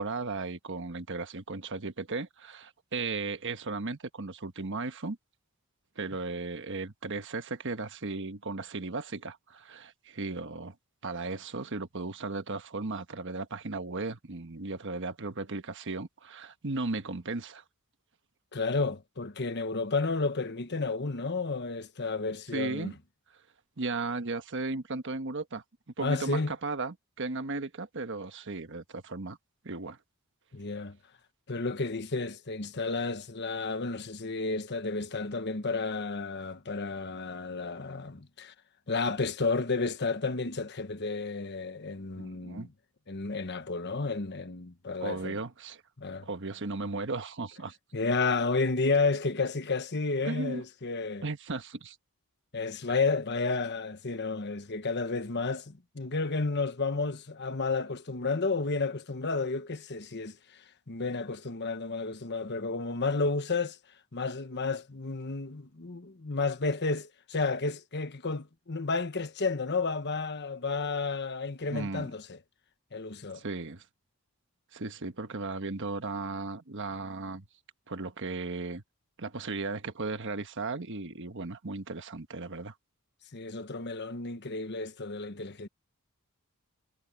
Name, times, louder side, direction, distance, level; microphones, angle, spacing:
voice 1, 0.0-5.2 6.0-10.7 11.0-17.6 22.5-22.9 23.8-25.6 26.0-29.4 29.6-30.0 42.2-42.7 45.0-45.8 46.2-47.8 50.2-50.6 51.2-52.0 71.7-72.1 73.3-73.8 74.7-77.4 77.9-78.8 79.2-82.7, right 3 dB, 55° right, 1.3 m, -36 dB
voice 2, 18.5-22.9 26.0-26.5 30.5-31.0 31.5-38.5 38.9-42.7 43.1-45.4 46.0-46.3 47.9-51.2 52.5-63.8 64.1-72.4 72.9-73.4 83.3-85.7, left 3 dB, 50° left, 1.2 m, -31 dB
head